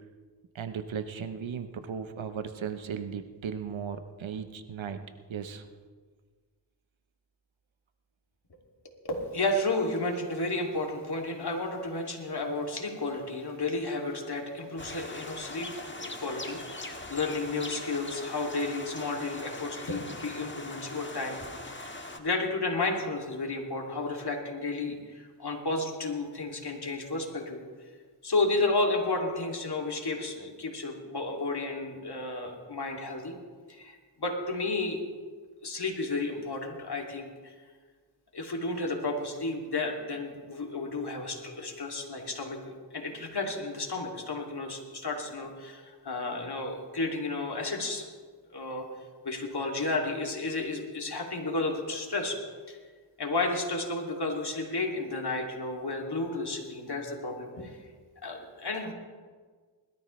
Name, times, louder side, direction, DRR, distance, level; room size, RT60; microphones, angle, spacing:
voice 1, 0.5-5.0 5.3-5.6, right 7 dB, 90° right, 9 dB, 1.0 m, -36 dB
voice 2, 9.0-27.6 28.2-33.4 33.7-35.0 35.6-37.5 38.3-48.1 48.5-48.9 49.2-52.4 52.7-52.8 53.2-57.8 58.2-58.9, left 2 dB, 55° left, 0 dB, 2.6 m, -32 dB
sound 1, 14.8-22.2, left 2 dB, 25° left, 1.5 m, -41 dB
20.5 x 13.0 x 3.2 m, 1.5 s
cardioid pair, 45°, 45 cm